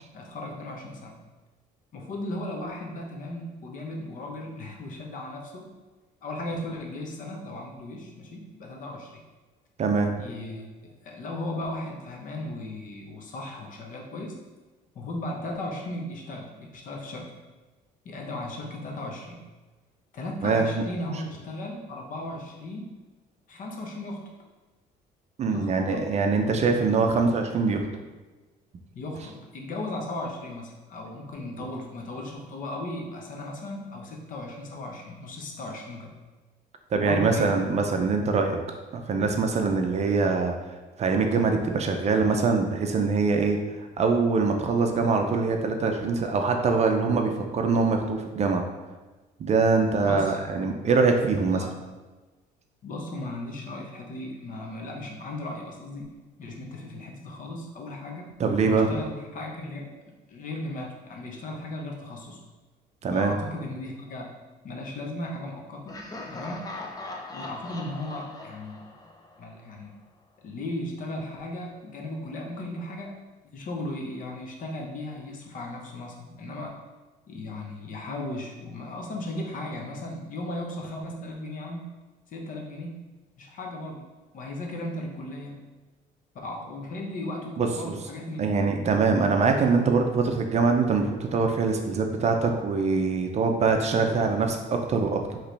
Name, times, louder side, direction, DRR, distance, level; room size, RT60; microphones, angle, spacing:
voice 1, 0.1-1.2 1.9-5.7 6.2-9.2 10.2-14.4 14.9-17.3 18.0-19.4 20.1-22.9 23.5-24.3 25.5-26.1 28.9-36.1 36.9-37.5 50.0-50.4 51.5-51.7 52.8-56.1 56.4-58.3 58.6-62.4 63.1-64.3 64.6-66.0 66.3-66.7 67.3-68.9 69.4-69.9 70.4-73.2 73.5-76.8 77.3-81.8 82.3-83.0 83.4-84.1 84.3-85.6 86.4-88.7, left 1 dB, 50° left, 0 dB, 0.9 m, -36 dB
voice 2, 9.8-10.1 20.4-20.7 25.4-27.9 36.9-38.6 38.9-40.5 41.0-43.6 44.0-48.6 49.4-51.7 58.4-59.0 63.0-63.3 87.6-87.9 88.4-95.4, right 4 dB, 40° right, 4 dB, 0.5 m, -23 dB
Laughter, 65.9-69.7, left 2 dB, 20° left, 0.6 m, -40 dB
4.9 x 3.1 x 3.2 m, 1.2 s
cardioid pair, 110°, 17 cm